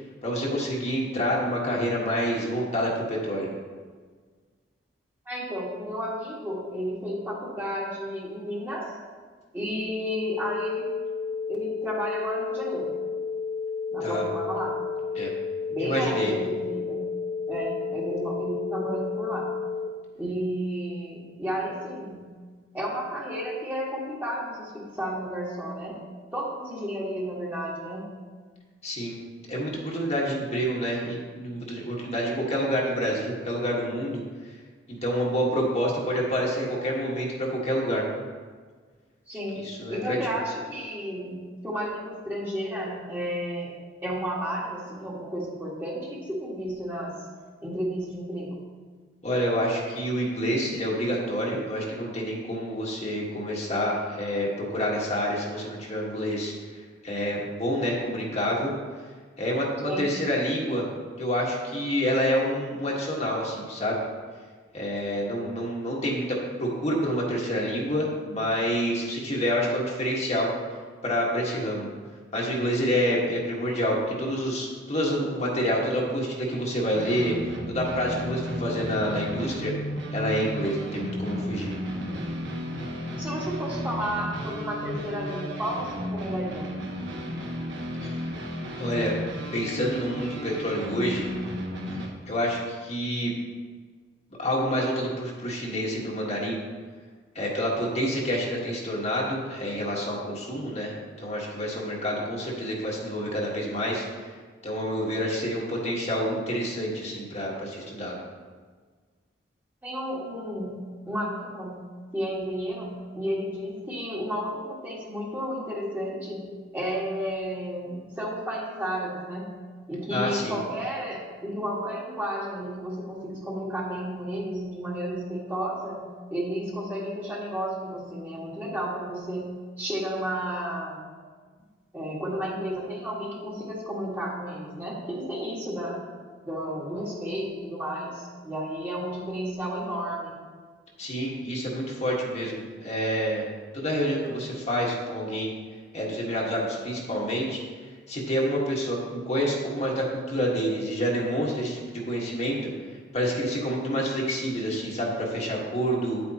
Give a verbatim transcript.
para você conseguir entrar numa carreira mais voltada para o petróleo? Ah, então, o meu amigo, ele fez faculdade em Minas e aí ele, ele trabalha agora no Rio de Janeiro, na Tá, Bossa Nova lá. é, Bem longe imaginei. onde ele fica, né? É, mas ele, mo- ele tá morando por lá. E, e aí, assim, é uma carreira que é complicado você se fixar num lugar só, né? Todas as engenharias, na verdade, né? Sim, é muita oportunidade de emprego, né? E muita oportunidade em qualquer lugar do Brasil, qualquer lugar do mundo. Então, uma boa proposta pode aparecer em qualquer momento para qualquer lugar. Sim. Isso é E você acha gratificante. que, que uma língua estrangeira é, é uma mais, assim, alguma coisa importante? O que que você tem visto nas entrevistas de emprego? Olha, eu acho que o inglês ele é obrigatório. Eu acho que não tem nem como você começar a procurar nessa área se você não tiver um inglês é, bom, né? Comunicável. É uma, uma Sim, terceira língua, eu acho que ela é um, um adicional, assim, sabe? É, não, não, não tem muita procura por uma terceira língua, mas se tiver, eu acho que é um diferencial para esse ramo. Mas o inglês ele é, é primordial, porque todos os, todo o material, toda a apostila que você vai ler, toda a prática que você for fazer na, na indústria, ela é em inglês, não tem muito como fugir. se você fosse falar sobre uma terceira língua, qual você recomendaria? Olha, pensando no mundo do petróleo hoje, eu acho que algo mais voltado para o chinês e para o mandarim, é, pela potência que a China tem se tornado é, em relação ao consumo, né? Então acho que vai ser um mercado com certeza que vai se desenvolver cada vez mais. Então, ao meu ver, acho que seria um potencial interessante assim para ser estudado. Tenho um, um amigo que é engenheiro e ele diz que uma outra potência muito interessante é, são os países árabes, né? E Ah, que sim. qualquer, em qualquer linguagem ali que você consiga se comunicar bem com eles, de maneira respeitosa, eles conseguem fechar negócio com você, né? É muito legal quando você chega numa. É, quando na empresa tem alguém que consiga se comunicar com eles, né? Porque eles têm isso da, do, do respeito e tudo mais. E aí é um diferencial enorme. Sim, isso é muito forte mesmo. É, toda reunião que você faz com alguém é, dos Emirados Árabes principalmente, se tem alguma pessoa que conhece um pouco mais da cultura deles e já demonstra esse tipo de conhecimento, parece que eles ficam muito mais flexíveis, assim, sabe, para fechar acordo,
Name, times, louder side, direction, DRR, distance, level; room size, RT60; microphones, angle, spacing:
voice 1, 0.2-3.5 14.0-14.2 15.1-15.3 15.8-16.3 28.8-29.2 29.5-34.5 34.9-38.1 39.6-40.2 49.2-56.5 57.0-58.7 59.4-60.8 61.2-64.1 64.7-70.5 71.0-71.9 72.3-79.7 80.1-81.7 88.0-88.3 88.8-89.1 89.5-91.3 91.9-93.3 94.4-96.6 97.3-100.9 101.2-104.3 104.6-108.2 120.1-120.6 141.0-143.4 143.7-145.5 145.9-147.6 148.1-151.8 152.1-152.6 153.1-156.3, equal, 40° left, -3 dB, 1.5 m, -28 dB
voice 2, 5.3-8.9 9.5-10.8 11.5-12.9 13.9-14.8 15.7-17.0 17.5-19.5 20.2-22.3 22.7-26.0 26.3-28.0 39.3-43.7 44.0-47.2 47.6-48.6 59.9-60.1 83.2-86.7 109.8-110.8 111.1-111.9 112.1-119.5 119.9-126.1 126.3-131.0 131.9-136.0 136.5-140.3, equal, 10° right, -5 dB, 1.7 m, -32 dB
sound 1, 9.9-19.9, left 5 dB, 10° left, 0.3 m, -31 dB
flange the E to D to F sharp, 76.9-92.1, equal, 85° right, 1.4 m, -34 dB
9.3 x 8.7 x 2.9 m, 1.5 s
head